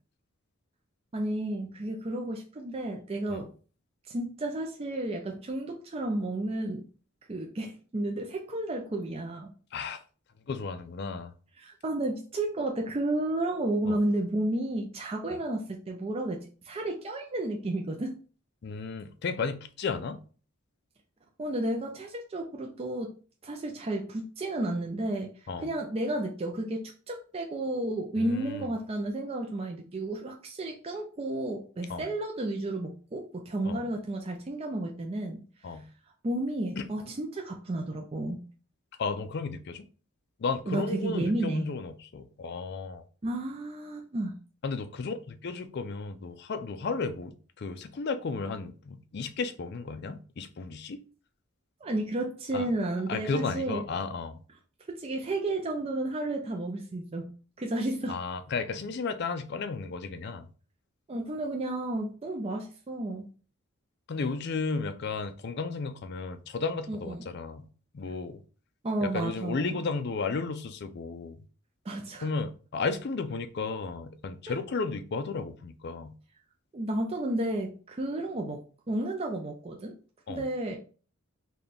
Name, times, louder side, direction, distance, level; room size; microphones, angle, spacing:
voice 1, 1.1-3.5 4.1-6.9 7.3-9.5 11.6-18.2 21.4-23.1 23.4-25.3 25.6-35.7 36.2-38.4 40.7-41.7 43.2-44.4 51.8-53.8 54.9-57.3 57.6-58.2 61.1-63.3 66.9-67.3 68.8-69.8 71.9-72.3 74.5-74.6 76.7-79.9 80.3-80.8, right 1 dB, 30° right, 0.4 m, -32 dB
voice 2, 10.5-11.3 13.8-14.0 18.6-20.2 25.5-25.7 28.2-28.7 31.9-32.1 33.6-33.8 35.6-35.9 36.8-36.9 39.0-39.9 40.4-43.0 44.6-51.0 52.5-52.7 53.1-54.4 58.1-60.5 64.1-67.7 67.9-68.4 69.0-71.4 72.2-76.1 80.3-80.5, left 4 dB, 50° left, 0.4 m, -34 dB
4.0 x 2.3 x 3.4 m
head